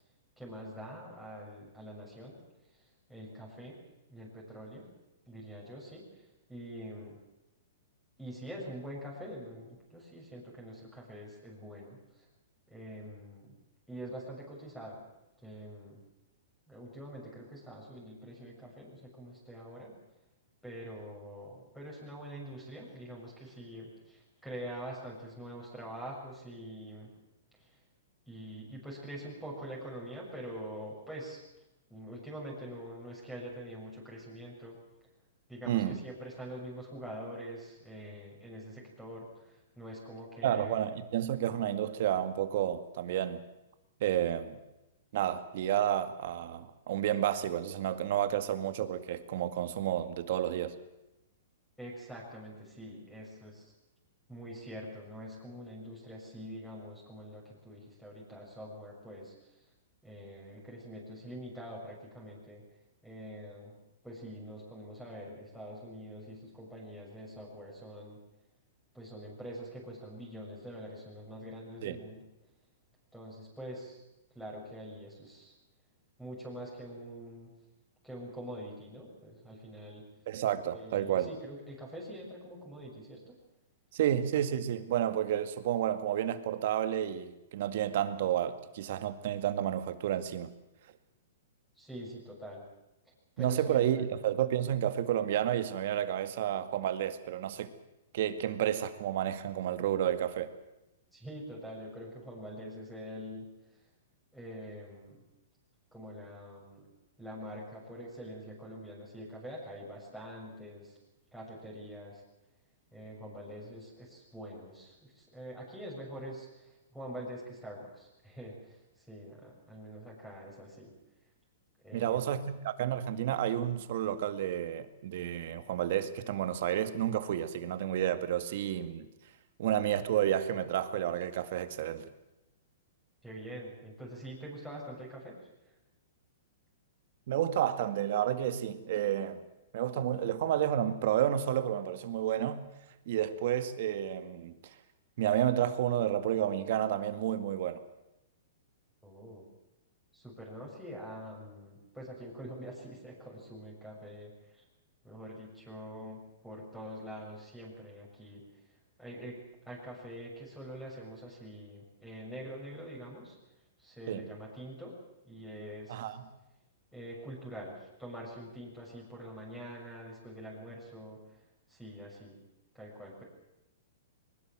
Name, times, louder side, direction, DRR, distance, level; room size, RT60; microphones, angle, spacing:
voice 1, 0.4-2.4 2.8-3.8 4.1-4.9 5.3-7.2 8.2-12.2 12.7-13.5 13.9-15.0 15.4-16.0 16.7-19.9 20.6-27.1 27.6-27.8 28.3-31.4 31.9-34.8 35.5-40.8 51.8-53.7 54.3-59.6 60.0-62.6 63.0-63.8 64.0-68.2 68.9-72.2 73.1-74.0 74.3-75.5 76.2-77.5 78.0-80.1 80.7-83.4 91.7-92.6 93.0-94.1 101.1-103.5 104.3-105.2 105.9-106.9 107.2-111.0 111.3-112.2 112.9-120.9 121.8-122.3 133.2-135.4 149.0-149.5 150.1-154.6 155.0-158.6 159.0-163.4 163.8-165.0 165.2-166.1 166.9-171.4 171.7-172.4 172.7-173.2, equal, ahead, -3 dB, 6.8 m, -45 dB
voice 2, 35.7-36.0 40.4-43.4 44.0-44.6 45.1-50.7 71.8-72.0 80.3-81.3 83.9-90.5 93.4-97.7 98.1-100.5 121.9-129.1 129.6-132.0 137.3-139.4 139.7-142.7 143.1-144.7 145.2-147.8 164.1-164.2 165.9-166.2, right 11 dB, 55° right, 10 dB, 2.0 m, -31 dB
22.0 x 20.5 x 7.6 m, 0.92 s
hypercardioid pair, 150°, 0 cm